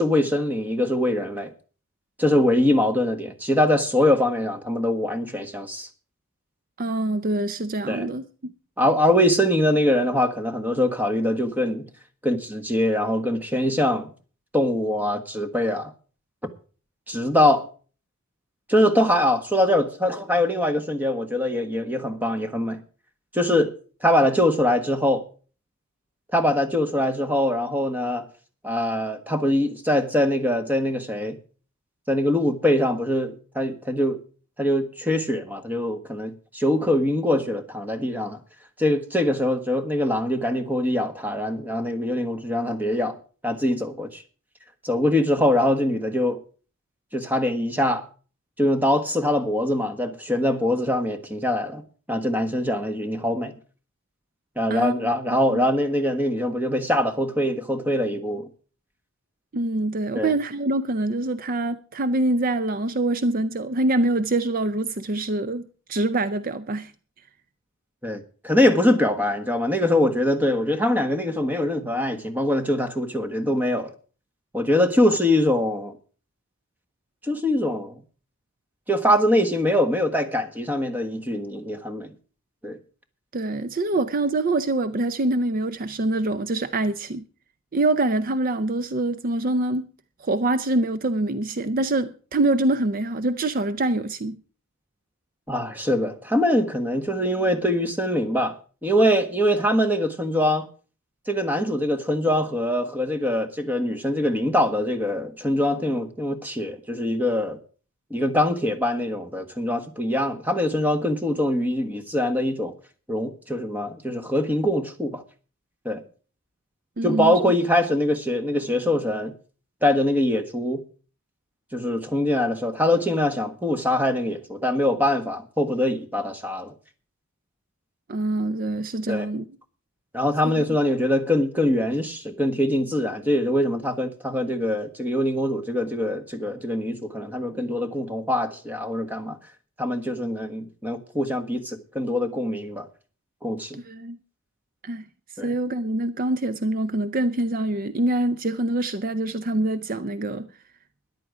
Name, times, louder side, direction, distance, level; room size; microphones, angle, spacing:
voice 1, 0.0-1.5 2.2-5.9 7.9-8.1 8.8-11.9 12.2-14.1 14.5-15.9 17.1-17.7 18.7-22.8 23.3-23.7 24.0-25.2 26.3-28.3 28.6-31.4 32.1-34.2 34.6-38.4 38.8-43.2 43.4-44.2 44.8-46.4 47.1-48.0 48.6-51.8 52.1-53.5 54.6-58.5 60.1-60.3 68.0-73.9 74.5-75.9 77.2-78.0 78.9-82.1 82.6-82.8 95.5-98.6 98.8-100.7 101.3-107.6 108.1-112.7 113.1-115.2 115.8-116.0 117.0-119.3 119.8-120.8 121.7-126.7 129.1-129.3 130.1-139.4 139.8-142.8 143.4-143.8 145.4-145.5, left 1 dB, 10° right, 1.4 m, -23 dB
voice 2, 6.8-8.2 54.7-54.9 55.5-55.6 59.5-66.9 83.3-87.2 87.7-89.9 90.2-94.4 117.0-117.4 128.1-129.4 130.6-130.7 143.7-144.2 144.8-145.1 145.4-150.5, right 2 dB, 45° right, 0.5 m, -25 dB
13.5 x 11.0 x 5.0 m
head